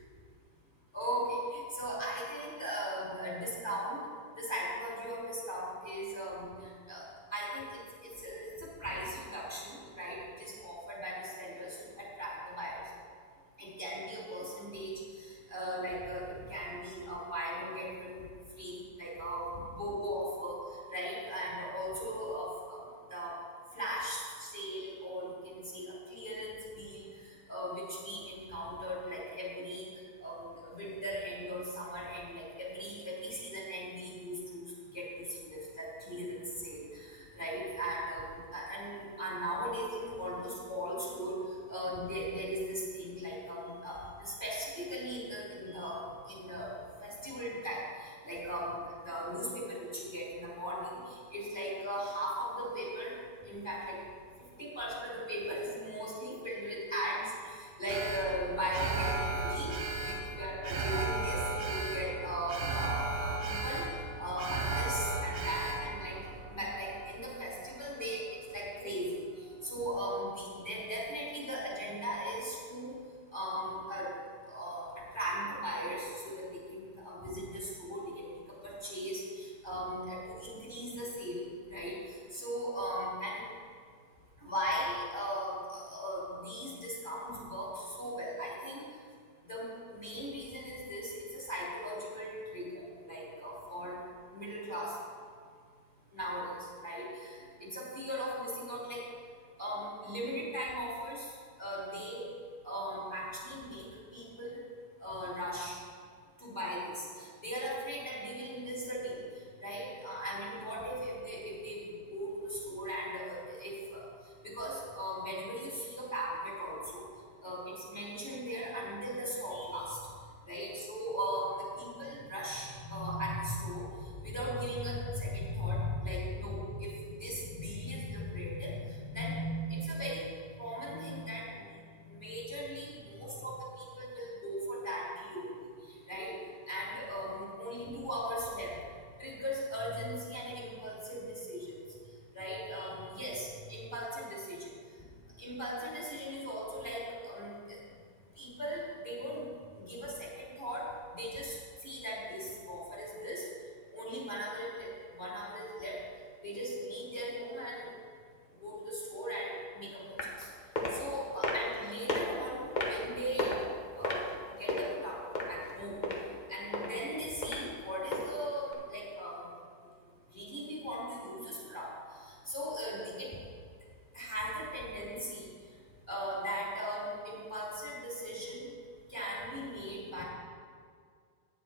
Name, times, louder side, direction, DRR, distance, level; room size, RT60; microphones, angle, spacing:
voice 1, 0.9-4.0 4.4-12.8 13.6-18.2 18.6-22.8 23.1-23.4 23.7-29.9 30.2-34.6 34.9-53.2 53.4-54.0 54.6-63.9 64.2-66.2 66.5-73.0 73.3-74.2 74.5-81.4 81.7-83.4 84.4-88.8 89.4-94.0 94.3-95.0 96.1-99.0 99.6-101.3 101.6-102.2 102.6-104.6 105.0-105.8 106.4-109.2 109.6-114.1 114.4-117.0 117.4-120.0 120.5-135.5 135.9-136.3 136.7-138.8 139.2-141.8 142.3-144.7 145.4-147.8 148.4-149.5 149.8-153.4 153.9-156.0 156.4-157.9 158.6-160.5 160.9-163.5 164.0-164.2 164.6-165.2 165.5-166.0 166.5-169.5 170.3-173.4 174.1-175.5 176.1-178.7 179.1-180.2, equal, 15° left, -7 dB, 2.9 m, -38 dB
Alarm, 57.9-68.1 68.5-68.6, right 3 dB, 50° right, 0.9 m, -35 dB
sound 1, 160.2-160.4 160.8-161.0 161.4-161.8 162.1-162.2 162.8-163.0 163.4-163.7 164.0-164.8 165.4-165.7 166.0-166.2 166.7-166.9 167.4-167.6 168.1-168.2 168.7-168.8, left 2 dB, 35° left, 1.0 m, -32 dB
9.4 x 8.4 x 4.4 m, 2.1 s
omnidirectional pair, 1.8 m